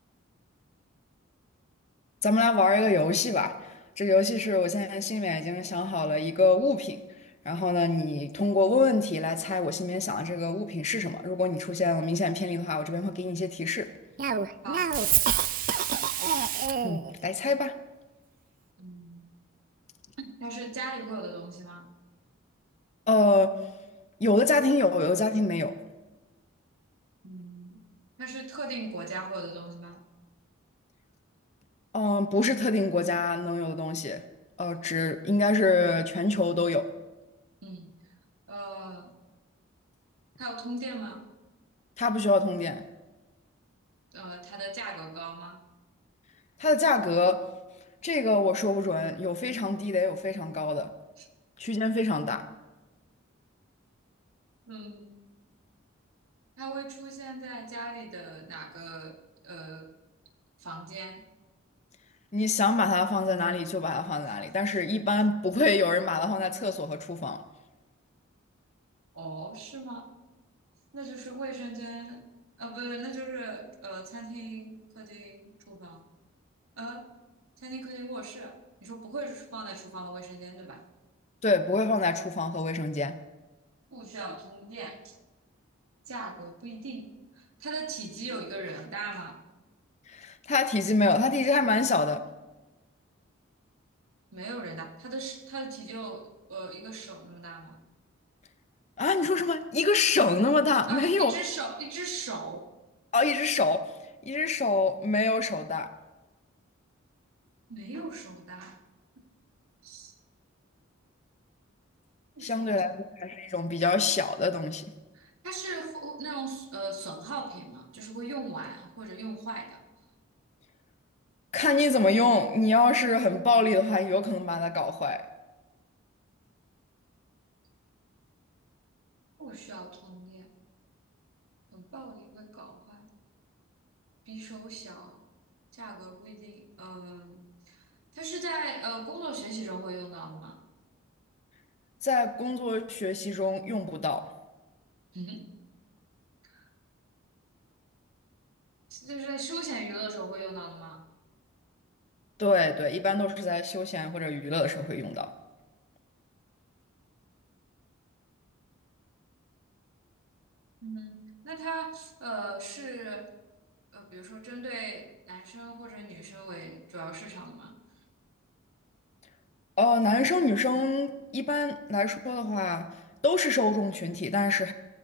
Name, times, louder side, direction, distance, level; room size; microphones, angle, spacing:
voice 1, 2.2-7.0 7.4-13.9 16.8-17.8 23.1-23.6 24.2-25.7 31.9-34.2 34.6-36.9 42.0-42.8 46.6-47.5 48.0-50.9 51.6-52.5 62.3-67.4 81.4-83.2 90.1-92.2 99.0-101.4 103.1-103.9 104.3-105.9 112.4-114.8 121.5-125.2 142.0-144.3 152.4-155.3 169.8-172.9 173.2-174.7, left 3 dB, 35° left, 0.7 m, -26 dB
Cough, 14.2-17.1, right 9 dB, 40° right, 0.4 m, -27 dB
voice 2, 18.8-19.3 20.2-21.9 27.2-27.8 28.2-30.0 37.6-37.9 38.5-39.1 40.4-41.2 44.1-45.6 51.2-51.3 54.7-55.2 56.6-59.9 60.6-61.2 69.1-70.1 70.9-72.2 72.6-76.1 76.8-77.1 77.6-80.8 83.9-85.2 86.1-87.1 87.4-89.4 94.3-97.8 100.9-102.7 107.7-108.8 109.8-110.1 112.4-112.8 115.1-119.8 129.4-130.5 131.7-133.0 134.3-135.2 135.7-137.8 138.1-140.6 145.1-145.5 146.5-146.6 148.9-151.0 160.8-163.3 163.9-167.7, right 3 dB, 90° right, 1.6 m, -39 dB
23.0 x 16.5 x 2.7 m
head